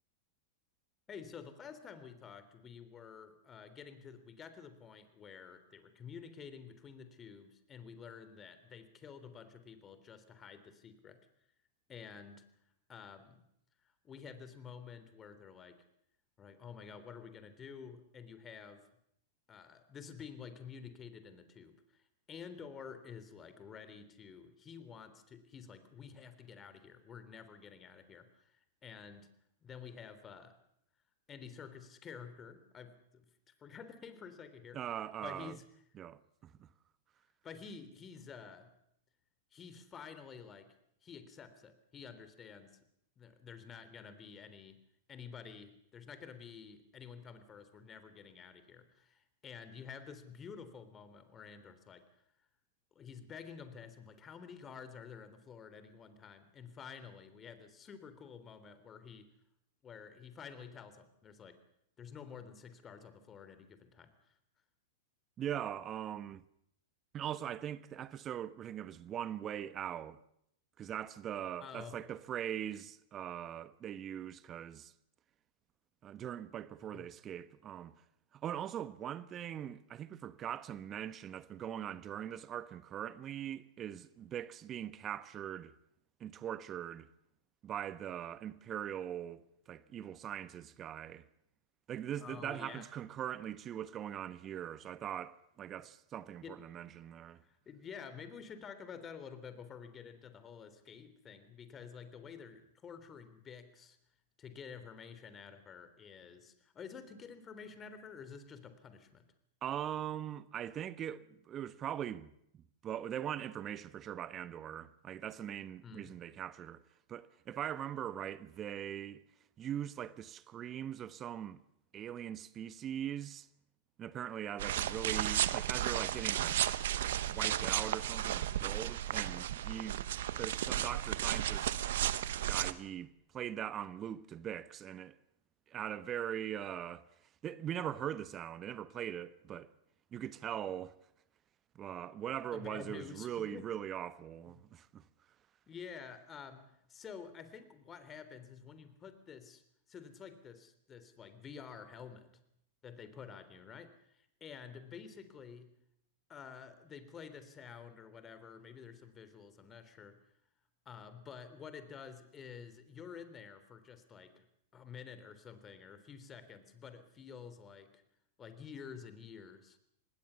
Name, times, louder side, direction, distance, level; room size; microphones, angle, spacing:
voice 1, 1.1-11.2 11.9-12.4 12.9-13.4 14.0-15.8 16.4-18.9 19.5-21.8 22.3-29.3 29.6-30.5 31.3-33.3 33.6-34.8 35.2-35.6 37.4-38.7 39.5-40.7 41.0-42.8 43.2-44.8 45.1-52.0 53.0-59.3 59.8-61.6 62.0-64.3 71.6-72.0 76.8-77.0 92.2-92.9 96.4-96.6 97.5-104.0 104.4-109.2 115.8-116.1 142.5-143.7 144.5-144.6 145.7-149.6 149.9-152.4 152.8-155.7 156.3-160.2 160.9-164.5 164.7-168.0 168.4-169.8, left 6 dB, 25° left, 3.4 m, -50 dB
voice 2, 34.7-35.6 36.0-36.7 65.4-66.4 67.1-70.2 70.8-74.9 76.0-77.9 78.3-85.7 86.2-87.1 87.6-89.4 89.7-91.2 91.9-97.4 109.6-116.8 117.1-119.2 119.6-121.6 121.9-123.5 124.0-126.6 127.1-130.0 130.4-131.8 132.5-135.1 135.7-137.1 137.4-139.7 140.1-141.0 141.7-145.0, right 10 dB, 30° right, 1.1 m, -41 dB
sound 1, 124.6-132.7, right 12 dB, 65° right, 1.0 m, -34 dB
26.0 x 20.0 x 7.1 m
figure-of-eight pair, 100°, 0 cm